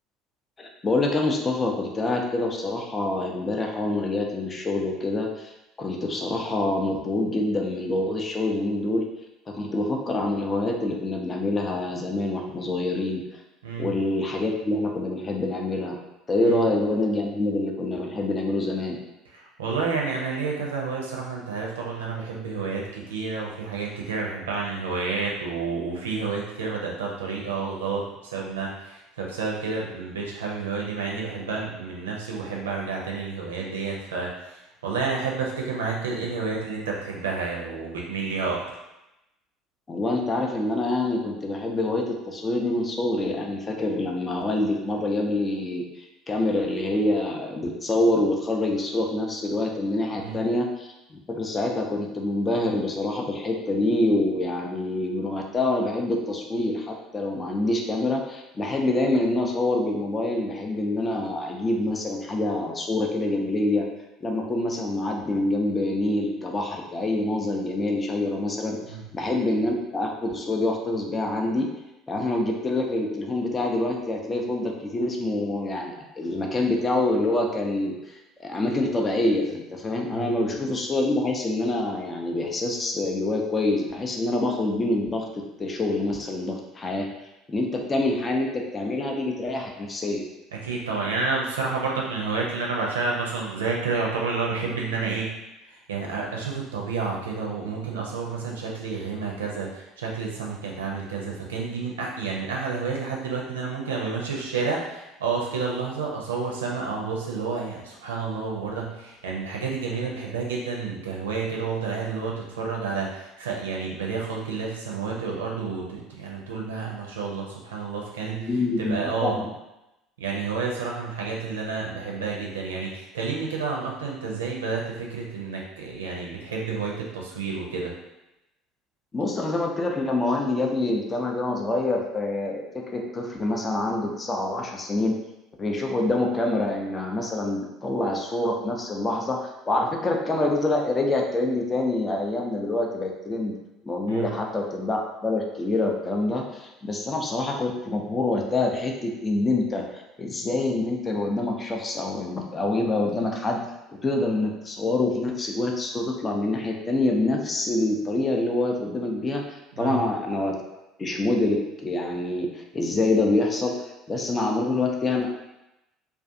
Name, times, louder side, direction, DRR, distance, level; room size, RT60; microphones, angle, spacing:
voice 1, 0.6-9.0 9.5-13.2 13.8-16.0 16.3-19.0 39.9-63.9 64.2-71.7 72.1-85.2 85.6-87.1 87.5-90.2 118.4-119.5 129.1-135.2 135.6-143.6 143.8-153.6 153.9-160.6 161.0-165.3, left 2 dB, 30° left, 1 dB, 0.4 m, -26 dB
voice 2, 19.3-38.8 50.2-50.4 68.8-69.0 80.1-80.3 90.5-95.3 95.7-119.4 120.2-127.9 144.1-144.3 159.7-160.0, right 4 dB, 85° right, -1 dB, 0.5 m, -30 dB
2.4 x 2.3 x 2.6 m, 0.94 s
hypercardioid pair, 65°, 0 cm